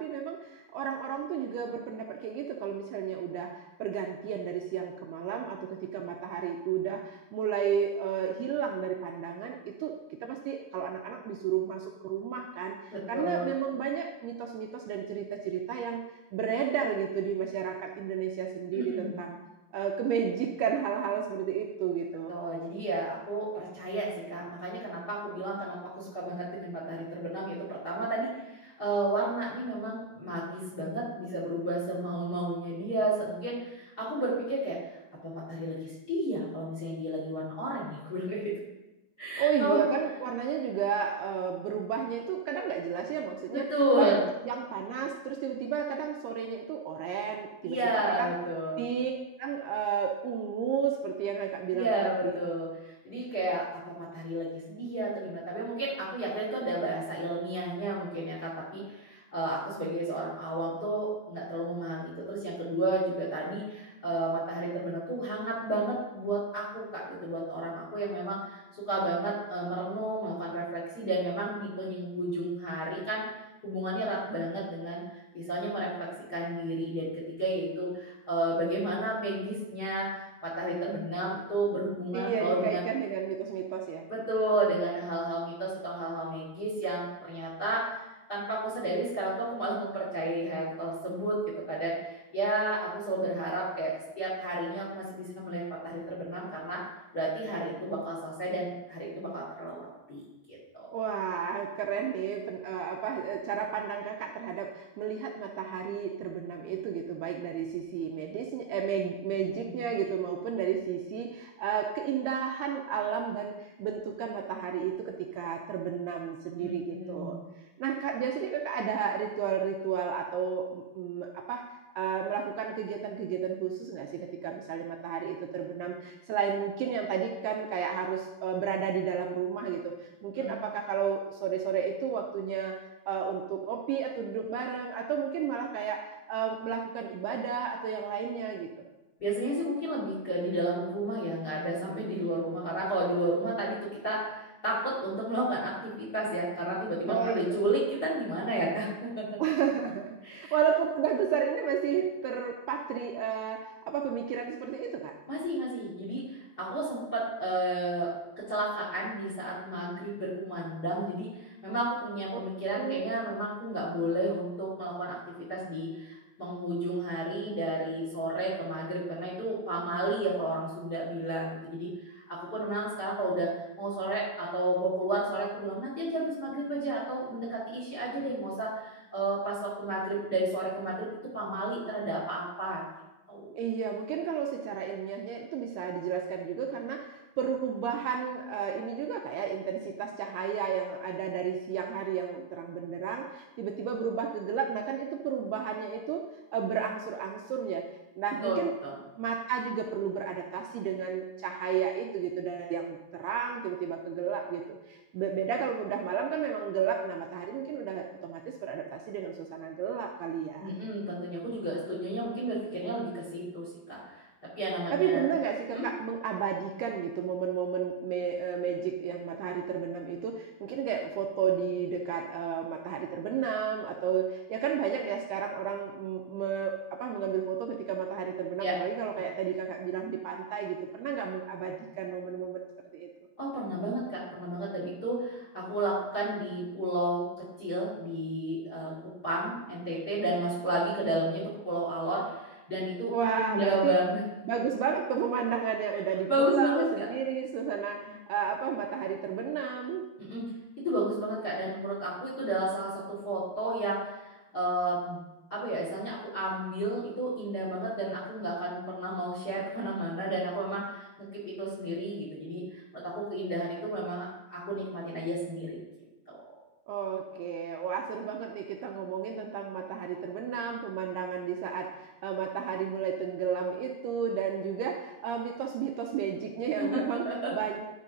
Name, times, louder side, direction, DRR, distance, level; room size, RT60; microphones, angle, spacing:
voice 1, 0.0-9.9 10.2-16.0 16.3-19.4 19.7-22.4 39.4-43.7 44.0-44.2 44.5-48.3 48.8-49.1 49.4-52.3 82.1-84.1 100.9-117.4 117.8-132.7 133.1-138.9 147.1-147.4 149.4-155.2 162.3-162.4 162.7-163.1 183.5-196.2 196.5-197.8 198.2-198.7 199.2-210.7 214.9-232.6 232.9-233.1 243.1-243.9 244.5-250.0 266.9-277.9, right 8 dB, 85° right, 2 dB, 2.4 m, -32 dB
voice 2, 12.9-13.5 18.7-19.2 22.3-34.8 35.2-38.5 39.2-39.9 43.5-44.2 47.6-48.8 51.7-68.6 68.9-73.2 73.6-75.0 75.3-82.8 84.1-91.4 91.7-96.8 97.1-100.9 109.5-109.8 116.6-117.4 130.4-130.5 139.2-149.4 150.2-150.5 155.3-181.1 181.3-182.8 183.3-183.6 198.4-198.9 210.6-214.2 214.6-215.3 215.7-215.9 228.6-228.8 233.4-244.2 246.3-247.1 248.0-248.1 250.2-250.4 250.8-255.2 255.5-265.8 266.3-266.4 276.8-277.5, right 1 dB, 35° left, -4 dB, 1.8 m, -32 dB
11.5 x 4.6 x 5.2 m, 0.99 s
omnidirectional pair, 5.1 m